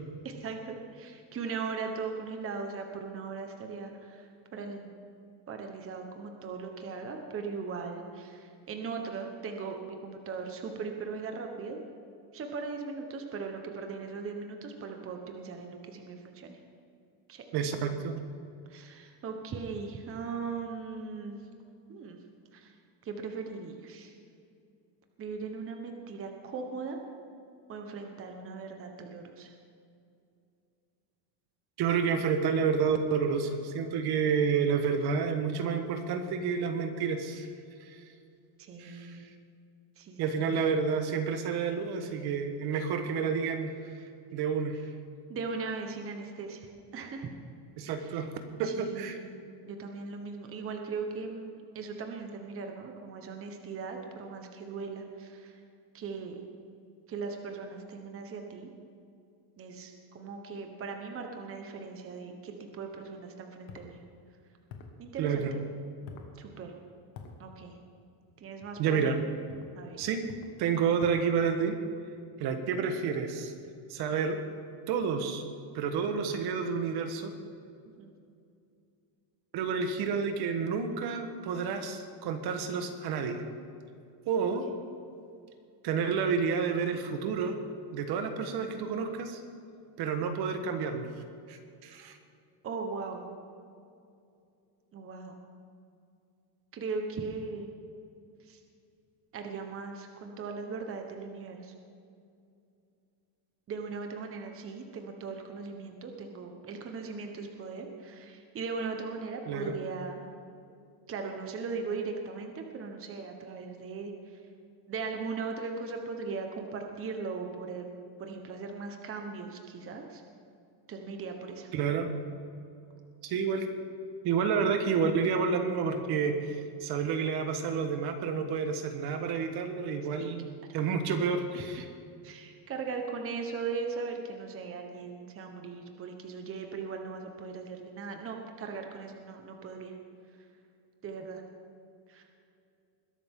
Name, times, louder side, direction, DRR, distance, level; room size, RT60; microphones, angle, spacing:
voice 1, 0.2-4.9 5.5-11.8 12.3-16.6 17.3-17.4 18.7-21.4 21.9-22.2 22.5-22.7 23.0-24.1 25.2-27.0 27.7-29.5 38.6-39.3 40.0-40.6 45.3-46.6 46.9-47.3 48.6-49.3 49.7-55.5 55.9-56.4 57.1-58.7 59.6-64.0 65.0-65.6 66.4-66.7 67.4-67.7 68.4-69.1 69.7-70.0 78.0-78.1 92.6-93.2 94.9-95.4 96.7-97.7 98.5-98.6 99.3-101.7 103.7-110.2 111.1-114.4 114.9-117.9 118.2-120.2 120.9-121.7 130.2-130.3 131.5-131.8 132.2-139.9 141.0-141.4 142.1-142.3, right 4 dB, 25° right, 3 dB, 1.3 m, -39 dB
voice 2, 17.5-18.2 31.8-37.5 37.8-38.0 38.8-39.3 40.2-43.9 44.3-44.9 47.8-48.3 48.6-49.2 65.2-65.5 68.8-69.2 70.0-70.2 70.6-71.8 72.4-73.5 73.9-74.4 74.9-75.4 75.7-77.3 79.5-83.4 84.3-84.7 85.8-87.6 87.9-89.4 90.0-91.1 91.5-92.2 109.5-109.7 121.7-122.1 123.2-123.7 124.2-130.5 130.7-131.9, right 6 dB, 50° right, 6 dB, 1.4 m, -30 dB
sound 1, 63.7-63.9 64.7-65.0 66.1-66.3 67.1-67.4 68.6-68.9 69.5-69.7 70.3-70.6 71.0-71.3, left 6 dB, 65° left, 1.9 m, -47 dB
21.5 x 12.0 x 3.8 m, 2.5 s
cardioid pair, 155°, 50 cm